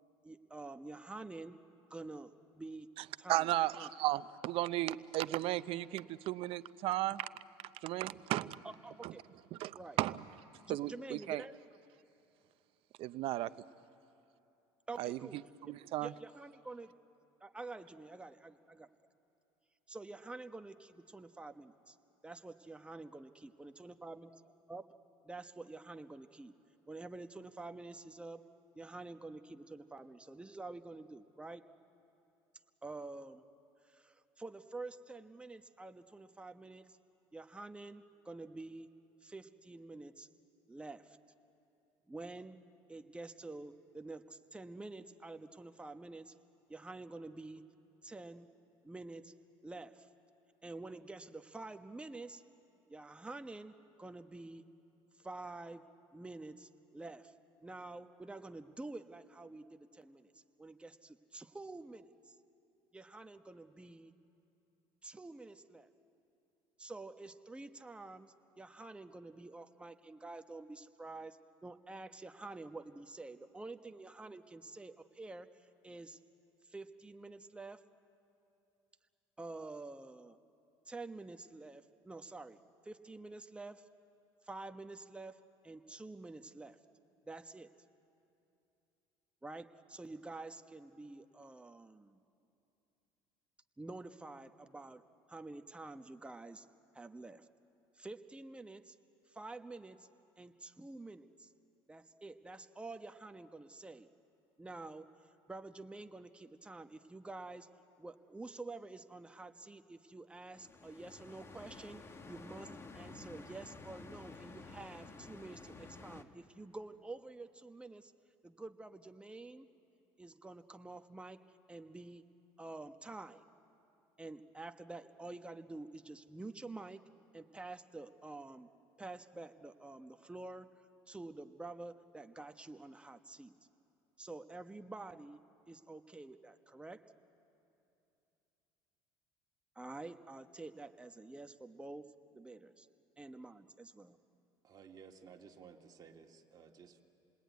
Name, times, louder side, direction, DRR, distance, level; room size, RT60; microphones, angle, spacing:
voice 1, 0.2-1.6 1.9-2.3 2.5-2.9 3.2-3.9 8.6-9.2 9.7-10.0 10.7-11.6 14.9-15.4 15.6-15.7 16.0-16.9 17.4-18.9 19.9-22.0 22.2-24.8 25.2-26.5 26.9-28.4 28.7-31.6 32.8-33.4 33.9-37.0 37.3-38.9 39.2-40.3 40.7-41.2 42.1-42.6 42.9-46.3 46.7-47.6 48.0-48.5 48.8-49.3 49.6-50.1 50.6-52.4 52.9-54.6 55.2-55.8 56.1-57.3 57.6-60.3 60.6-62.3 62.9-64.1 65.0-65.9 66.8-76.2 76.7-77.8 79.4-80.4 80.9-82.6 82.8-83.8 84.4-86.8 87.3-87.7 89.4-92.2 93.8-95.0 95.3-96.7 96.9-97.5 97.9-98.9 99.3-100.1 100.4-101.5 101.9-104.1 104.6-105.1 105.5-107.7 108.0-118.1 118.4-119.7 120.2-121.4 121.7-122.2 122.6-123.4 124.2-127.0 127.3-128.7 129.0-130.7 131.1-133.5 134.2-135.4 135.7-137.0 139.8-142.1 142.3-142.9 143.2-144.2, right 2 dB, 10° right, 7 dB, 1.0 m, -48 dB
voice 2, 3.3-7.3 7.8-8.6 9.0-9.1 9.5-10.2 10.7-11.4 13.0-13.5 15.0-16.1, right 15 dB, 60° right, 15 dB, 0.6 m, -35 dB
sound 1, 110.5-116.2, left 3 dB, 25° left, 1.4 m, -52 dB
voice 3, 144.6-147.0, right 6 dB, 35° right, 2 dB, 2.0 m, -56 dB
27.5 x 20.0 x 9.4 m, 2.8 s
supercardioid pair, 115°, 11 cm